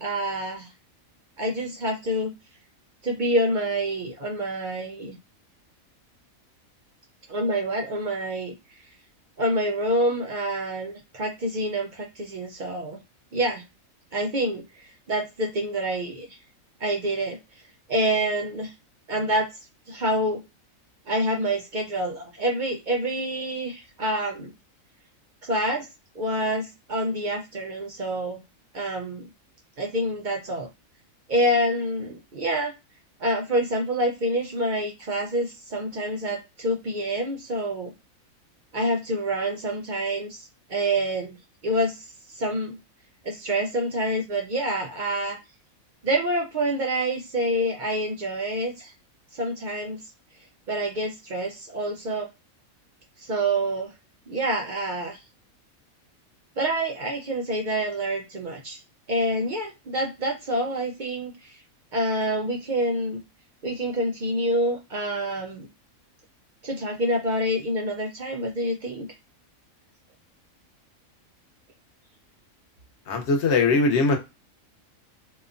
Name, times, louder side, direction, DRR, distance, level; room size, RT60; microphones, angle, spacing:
voice 1, 0.0-0.7 1.4-2.3 3.0-5.2 7.3-8.8 9.4-13.0 13.3-13.6 14.1-16.4 16.8-17.4 17.9-18.7 19.1-19.5 19.9-20.4 21.1-24.5 25.5-25.9 26.1-28.4 28.7-29.3 29.8-30.7 31.3-32.7 33.2-37.9 38.7-41.4 41.6-42.0 42.3-42.8 43.2-45.4 46.0-48.9 49.3-50.0 50.7-52.3 53.2-53.9 54.3-55.2 56.6-58.8 59.1-61.3 61.9-63.2 63.6-65.7 66.6-69.1, right 1 dB, 55° right, 2 dB, 0.5 m, -27 dB
voice 2, 73.1-74.2, left 3 dB, 60° left, 3 dB, 1.0 m, -20 dB
2.9 x 2.1 x 2.5 m, 0.25 s
omnidirectional pair, 1.5 m